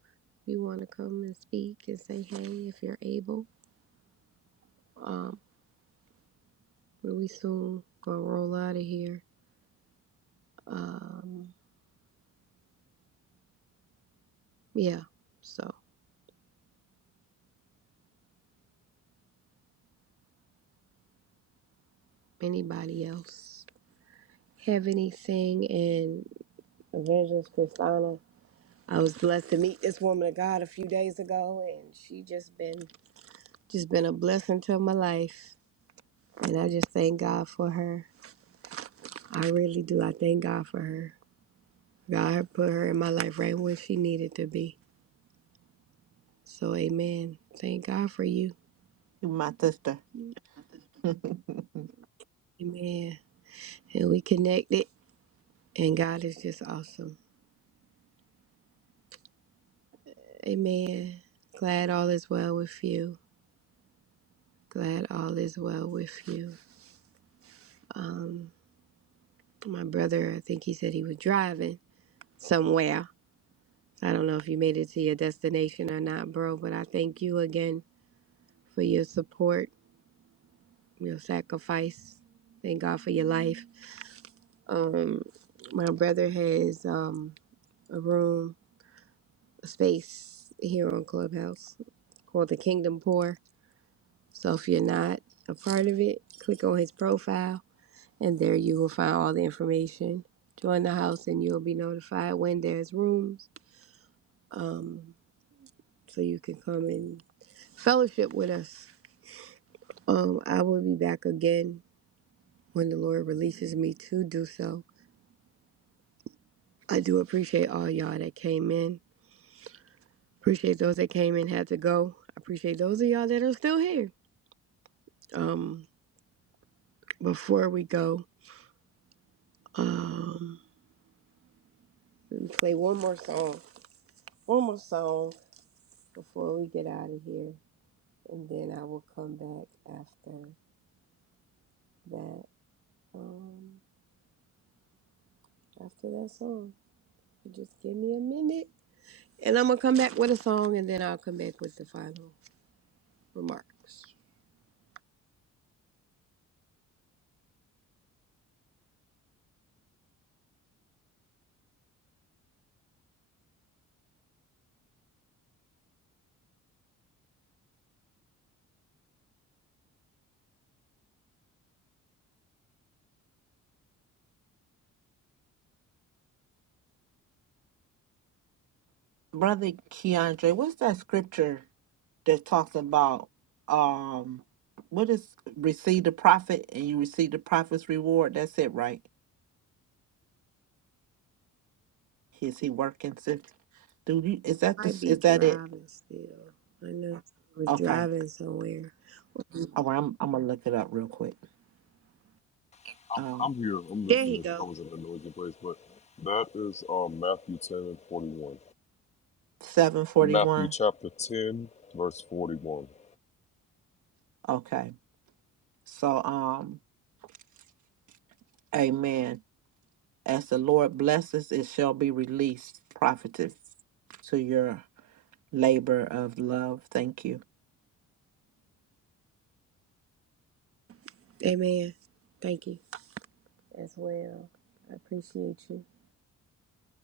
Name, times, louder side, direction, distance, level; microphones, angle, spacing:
voice 1, 0.5-3.5 5.0-5.4 7.0-9.2 10.7-11.5 14.7-15.1 15.4-15.8 22.4-23.6 24.6-26.3 26.9-28.2 28.9-32.9 33.2-33.4 33.7-35.5 36.4-38.3 38.6-41.1 42.1-44.7 46.5-48.5 50.1-50.3 50.7-50.8 52.6-53.2 53.5-54.9 55.7-57.2 60.1-61.2 61.5-63.2 64.7-67.0 67.4-68.5 69.6-71.8 72.4-73.1 74.0-77.8 78.8-79.7 81.0-82.1 82.6-84.2 84.7-85.2 85.6-87.3 87.9-88.5 89.6-91.7 92.3-93.4 94.3-95.2 95.5-97.6 97.9-100.2 100.6-103.4 104.5-105.1 106.1-107.2 107.5-108.9 109.2-109.6 110.1-111.8 112.7-114.8 116.9-119.0 119.5-119.8 120.4-122.2 122.4-124.1 125.3-125.9 127.2-128.7 129.7-130.6 132.3-133.7 134.5-135.4 136.1-137.6 138.3-140.5 142.1-142.4 143.1-143.8 145.8-146.7 147.4-148.7 149.0-152.3 153.3-153.6 153.9-154.1 194.8-196.5 196.8-197.2 197.5-199.8 201.2-201.3 202.8-202.9 204.1-204.7 231.4-231.9 232.4-233.0 233.7-234.5 234.9-235.8, right 10 dB, 50° right, 1.2 m, -29 dB
voice 2, 49.2-50.0 51.0-51.9 179.3-181.6 182.3-183.2 183.7-184.4 184.9-189.0 192.4-193.4 194.1-195.6 197.7-198.0 199.8-201.3 203.2-203.4 209.6-210.7 214.5-214.9 215.9-216.8 218.7-219.4 220.3-222.7 223.0-223.5 224.2-224.8 225.5-227.4, right 13 dB, 85° right, 1.2 m, -27 dB
voice 3, 203.1-208.6 210.2-213.1, left 5 dB, 20° left, 1.1 m, -33 dB
cardioid pair, 170°, 29 cm